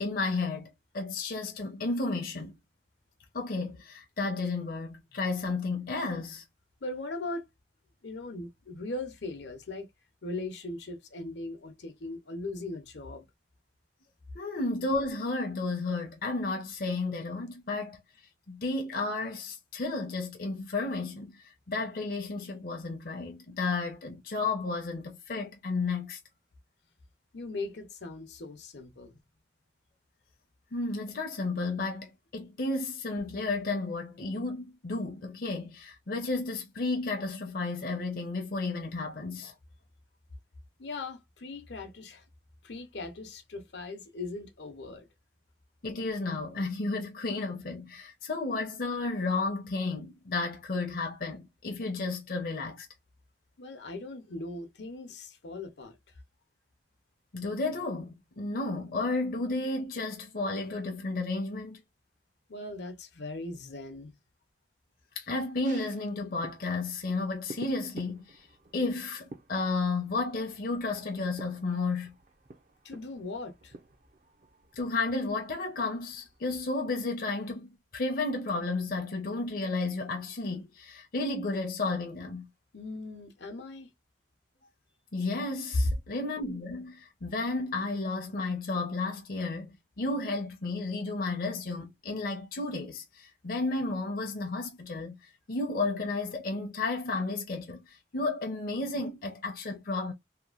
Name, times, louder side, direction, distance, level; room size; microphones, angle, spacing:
voice 1, 0.0-2.6 3.3-6.4 14.3-18.0 18.5-26.2 30.7-39.5 45.8-52.9 57.3-61.8 65.2-68.5 68.7-72.1 74.8-82.5 85.1-100.1, left 3 dB, 55° left, 0.6 m, -32 dB
voice 2, 6.8-7.5 8.0-9.9 10.2-13.3 27.3-29.2 40.8-42.2 42.6-45.1 53.6-56.0 62.5-64.2 72.8-73.7 82.7-83.9, left 2 dB, 80° left, 0.8 m, -39 dB
sound 1, 65.6-77.3 77.7-77.8, right 2 dB, 45° right, 0.5 m, -51 dB
2.9 x 2.2 x 2.4 m
head